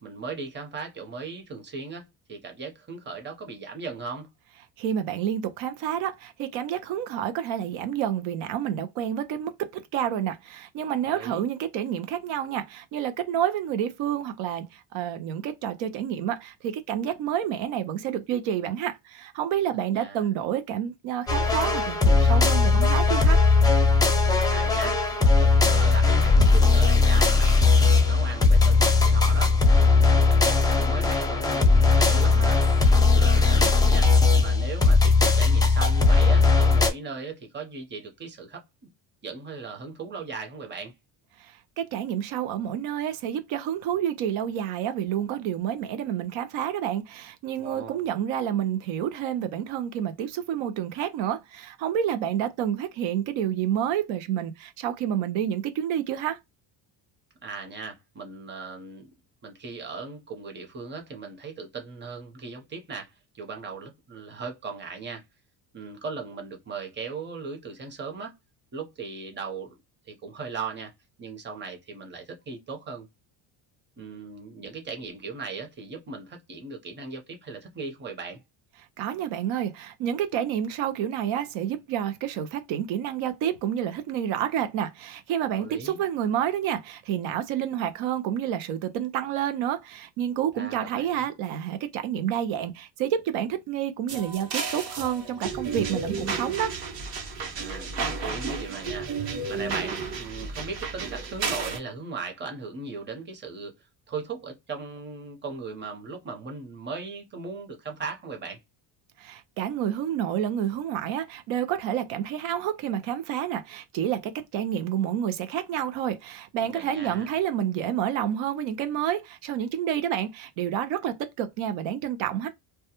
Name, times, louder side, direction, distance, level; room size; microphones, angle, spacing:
voice 1, 0.0-4.3 11.1-11.4 19.9-20.3 24.5-27.6 27.9-29.6 30.0-32.6 33.1-34.1 34.4-38.6 39.2-40.9 47.6-48.0 57.4-59.1 59.4-63.1 63.3-65.2 65.7-68.3 68.7-69.7 70.1-70.9 71.2-73.1 74.0-78.4 85.5-86.0 90.6-91.2 97.5-99.1 99.5-103.7 104.1-108.6 116.6-117.3, right 4 dB, 25° right, 0.8 m, -38 dB
voice 2, 4.8-23.4 41.4-56.4 79.0-96.7 109.2-122.5, right 10 dB, 80° right, 0.6 m, -29 dB
Epic Trap Loop, 21.3-36.9, left 4 dB, 10° left, 0.4 m, -19 dB
sound 1, 94.1-101.8, right 4 dB, 50° right, 1.0 m, -32 dB
2.2 x 2.1 x 2.8 m
cardioid pair, 125°, 45 cm